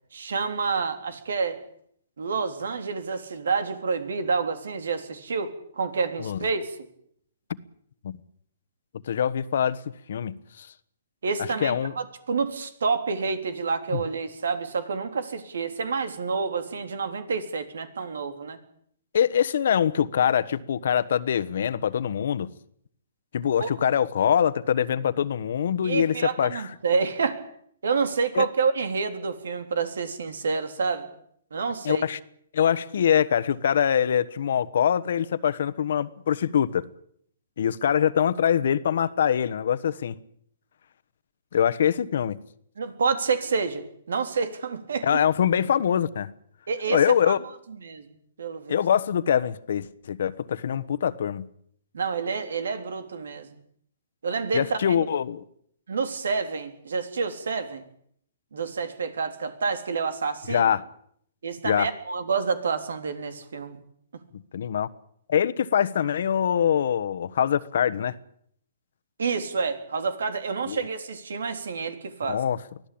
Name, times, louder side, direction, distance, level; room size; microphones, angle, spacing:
voice 1, 0.1-1.6 2.2-6.8 11.2-18.6 23.6-23.7 25.8-27.4 27.8-31.1 31.5-32.0 42.8-45.2 46.7-47.4 47.8-48.1 48.4-48.8 51.9-53.5 54.2-55.0 55.9-57.8 58.5-60.7 61.4-63.8 69.2-72.4, right 5 dB, 85° right, 3.7 m, -28 dB
voice 2, 9.1-9.8 10.1-10.7 11.6-11.9 13.9-14.0 19.1-22.5 23.3-26.7 28.3-28.4 31.8-32.2 32.5-36.8 37.6-40.1 41.5-42.4 45.0-46.3 46.9-47.4 48.7-51.5 54.5-55.4 60.5-60.8 61.6-61.9 64.5-64.9 65.3-68.1 70.7-70.8 72.2-72.6, left 9 dB, 65° left, 1.3 m, -24 dB
24.0 x 16.5 x 8.8 m
hypercardioid pair, 155°, 0 cm